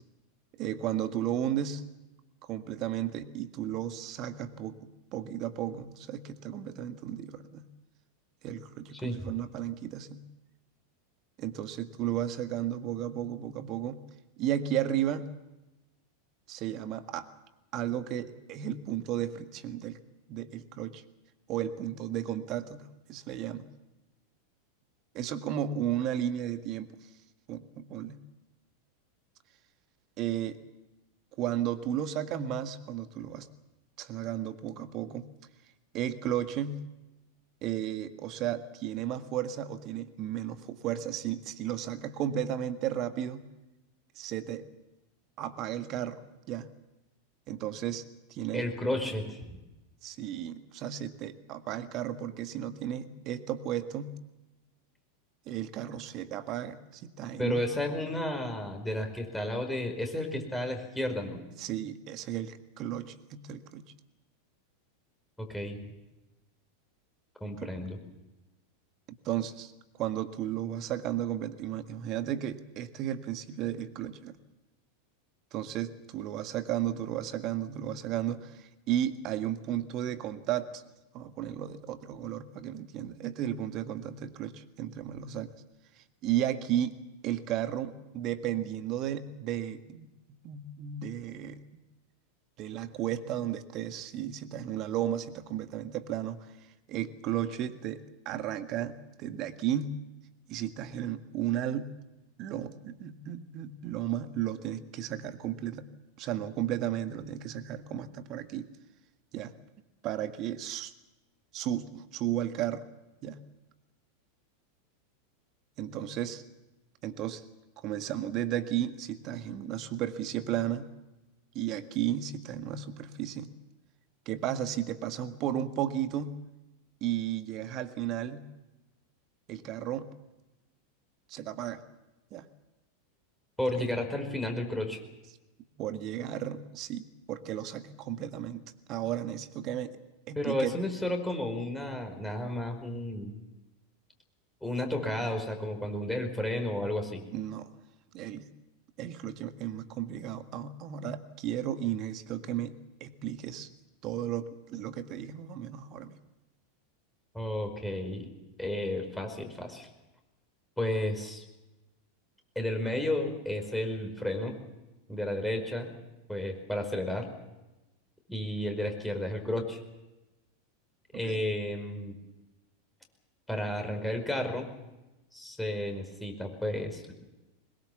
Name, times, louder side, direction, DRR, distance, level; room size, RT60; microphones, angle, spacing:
voice 1, 0.6-1.8 2.4-7.7 8.4-10.3 11.4-14.0 14.4-15.3 16.5-17.3 17.7-20.0 20.3-21.0 21.5-23.7 25.1-26.9 27.5-28.2 30.2-30.6 31.4-33.5 34.0-35.3 35.9-36.9 37.6-43.5 44.1-44.7 45.4-46.2 46.5-46.7 47.5-48.0 48.3-48.7 50.0-54.2 55.5-57.6 61.6-63.9 67.6-67.7 69.2-69.7 70.0-74.4 75.5-80.8 81.1-85.5 86.2-90.1 90.4-91.6 92.6-96.5 96.9-100.0 100.5-101.9 102.4-105.9 106.2-108.7 109.3-109.5 110.0-110.9 111.5-112.8 113.2-113.4 115.8-116.4 117.0-117.4 117.8-120.9 121.5-123.5 124.2-126.4 127.0-128.5 129.5-130.1 131.3-131.8 132.3-132.5 133.8-133.9 135.8-138.6 138.9-140.0 140.3-140.8 147.3-147.7 148.1-148.5 149.0-153.7 154.0-156.2 171.1-171.4, right 11 dB, 40° right, 10 dB, 1.7 m, -34 dB
voice 2, 48.5-49.6 57.4-61.4 65.4-65.8 67.4-68.0 133.6-135.0 140.3-143.3 144.6-147.2 157.3-158.3 158.6-159.9 160.8-161.4 162.5-164.6 165.1-165.9 166.3-167.3 168.3-169.8 171.1-172.1 173.5-174.7 175.3-177.1, left 1 dB, 5° left, 3 dB, 4.9 m, -32 dB
23.0 x 21.5 x 7.2 m, 1.0 s
figure-of-eight pair, 90°, 0 cm